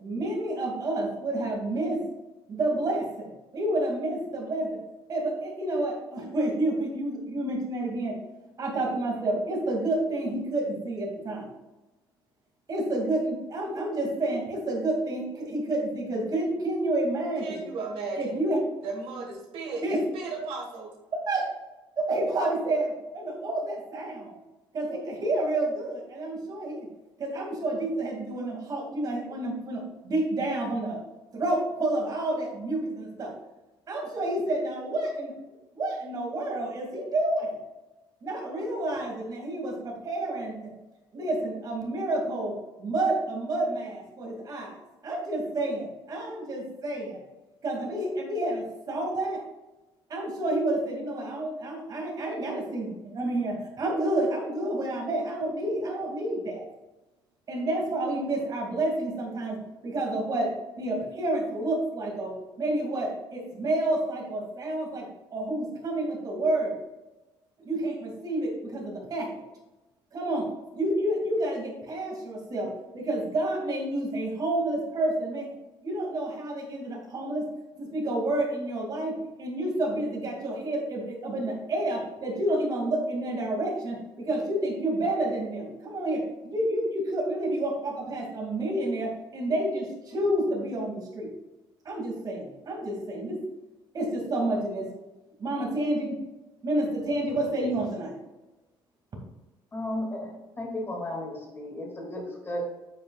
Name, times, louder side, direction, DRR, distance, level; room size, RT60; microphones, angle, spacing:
voice 1, 0.0-2.0 2.5-4.8 5.1-8.2 8.6-11.5 12.7-17.7 18.2-18.6 19.8-20.0 21.3-21.4 22.1-24.4 24.7-26.9 27.2-31.0 31.3-33.3 33.9-35.4 35.7-37.6 38.2-40.7 41.1-44.8 45.0-47.2 47.6-49.4 50.1-56.7 57.5-66.8 67.6-69.3 70.1-70.5 70.8-75.5 75.8-77.5 77.8-91.3 91.8-93.4 93.9-94.9 95.4-96.2 96.6-98.1, right 1 dB, 45° right, 0 dB, 2.2 m, -29 dB
voice 2, 17.4-18.4 18.8-20.9, right 3 dB, 70° right, 1 dB, 1.5 m, -35 dB
voice 3, 99.7-102.6, left 1 dB, 25° left, -1 dB, 2.2 m, -34 dB
8.9 x 5.3 x 2.4 m, 1.1 s
cardioid pair, 100°, 9 cm